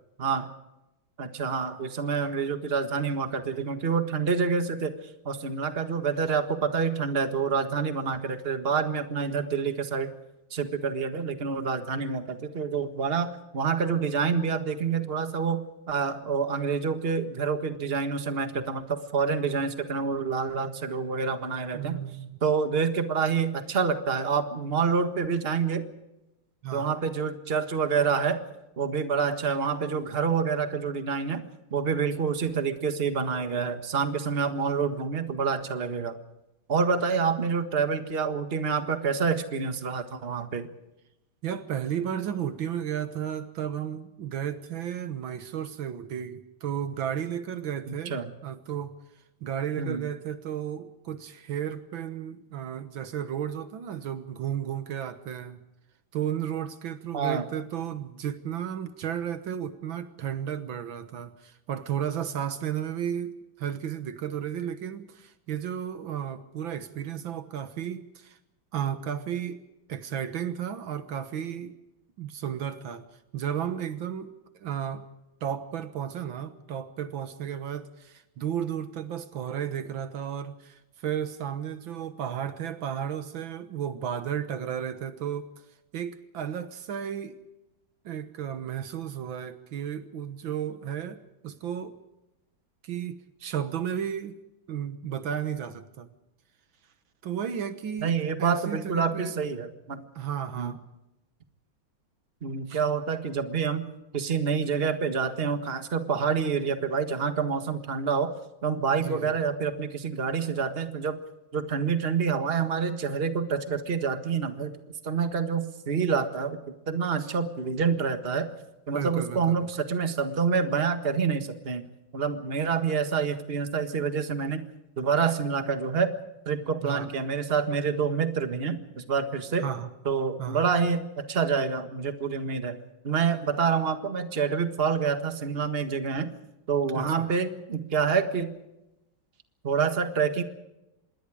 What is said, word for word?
हाँ। अच्छा हाँ, इस समय अंग्रेजों की राजधानी हुआ करती थी क्योंकि वो ठंडे जगह से थे। और शिमला का जो वेदर है आपको पता ही ठंडा है, तो वो राजधानी बना के रखते थे। बाद में अपना इधर दिल्ली के साइड शिफ्ट कर दिया गया, लेकिन वो राजधानी हुआ करती थी। तो बड़ा वहाँ का जो डिजाइन भी आप देखेंगे थोड़ा सा वो, आ, वो अंग्रेजों के घरों के डिजाइनों से मैच करता, मतलब फॉरेन डिजाइन की तरह वो लाल लाल शेडो वगैरह बनाए रहते हैं। तो देख के बड़ा ही अच्छा लगता है। आप मॉल रोड पे भी जाएंगे तो हाँ। वहाँ पे जो चर्च वगैरह है वो भी बड़ा अच्छा है। वहाँ पे जो घर वगैरह का जो डिजाइन है वो भी बिल्कुल उसी तरीके से ही बनाया गया है। शाम के समय आप मॉल रोड घूमें तो बड़ा अच्छा लगेगा। और बताइए, आपने जो ट्रैवल किया ऊटी में, आपका कैसा एक्सपीरियंस रहा था वहाँ पे? यार पहली बार जब ऊटी में गया था तब हम गए थे मैसूर से ऊटी। तो गाड़ी लेकर गए थे। अच्छा। अ, तो गाड़ी लेकर गए हम्म। थे तो कुछ हेयर पिन जैसे रोड्स होता है ना जो घूम घूम के आते हैं, तो उन रोड्स के थ्रू गए थे। हाँ। तो जितना हम चढ़ रहे थे उतना ठंडक बढ़ रहा था और थोड़ा सा सांस लेने में भी हल्की सी दिक्कत हो रही थी। लेकिन ये जो अ, पूरा एक्सपीरियंस था वो काफ़ी काफ़ी एक्साइटिंग था और काफ़ी सुंदर था। जब हम एकदम टॉप पर पहुंचे ना, टॉप पे पहुंचने के बाद दूर दूर तक बस कोहरा ही दिख रहा था। और फिर सामने जो पहाड़ थे, पहाड़ों से वो बादल टकरा रहे थे। तो एक अलग सा ही एक महसूस हुआ है कि वो जो है उसको कि शब्दों में भी अम, बताया नहीं जा सकता। तो वही है कि नहीं, ये बात तो ऐसी बिल्कुल जगह पे। आपकी सही है। मत, हाँ हाँ। हम्म, हम्म, क्या होता है कि जब भी हम किसी नई जगह पे जाते हैं, खासकर पहाड़ी एरिया पे भाई, जहाँ का मौसम ठंडा हो, तो हम बाइक जी जी। वगैरह या फिर अपनी किसी गाड़ी से जाते हैं, तो जब जो ठंडी ठंडी हवाएं हमारे चेहरे को टच करके जाती है ना भाई, तो उस समय का जो फील आता है वो कितना अच्छा प्लीजेंट रहता है कि मतलब बिल्कुल उसको हम बिल्कुल। लोग सच में शब्दों में बयां कर ही नहीं सकते हैं। मतलब मेरा भी ऐसा ही एक्सपीरियंस था, इसी वजह से मैंने दोबारा शिमला का जो है ट्रिप को प्लान किया। हाँ मेरे साथ मेरे दो मित्र भी हैं इस बार फिर से। हाँ तो बड़ा हाँ। ही अच्छा जाएगा, मुझे पूरी उम्मीद है। मैं बता रहा हूँ आपको, मैं चैडविक फॉल गया था, शिमला में एक जगह है। तो वहाँ अच्छा पे क्या है कि थोड़ा सा ट्रैकिंग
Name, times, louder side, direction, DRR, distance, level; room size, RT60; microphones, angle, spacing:
voice 1, 0.2-0.5 1.2-4.9 5.3-10.1 10.5-22.0 22.4-25.8 26.7-28.4 28.8-31.4 31.7-36.2 36.7-40.7 47.9-48.3 49.8-50.0 57.1-57.4 98.0-100.0 100.6-100.7 102.4-108.3 108.6-111.2 111.5-114.7 115.0-116.6 116.9-118.5 118.9-121.8 122.1-124.6 125.0-126.1 126.5-129.6 130.1-132.8 133.0-136.3 136.7-138.5 139.6-140.4, right 6 dB, 30° right, 8 dB, 1.7 m, -27 dB
voice 2, 21.7-22.4 26.6-26.9 41.4-49.0 49.4-55.6 56.1-68.4 68.7-69.6 69.9-71.8 72.2-73.1 73.3-75.0 75.4-85.5 85.9-87.4 88.1-92.0 92.8-94.4 94.7-96.1 97.2-98.1 98.4-99.4 100.2-100.8 102.7-102.8 109.0-109.4 118.9-119.7 126.8-127.1 129.6-129.9 130.4-130.7 137.0-137.3, right 9 dB, 75° right, 11 dB, 1.9 m, -33 dB
26.0 x 22.0 x 5.0 m, 0.92 s
omnidirectional pair, 2.2 m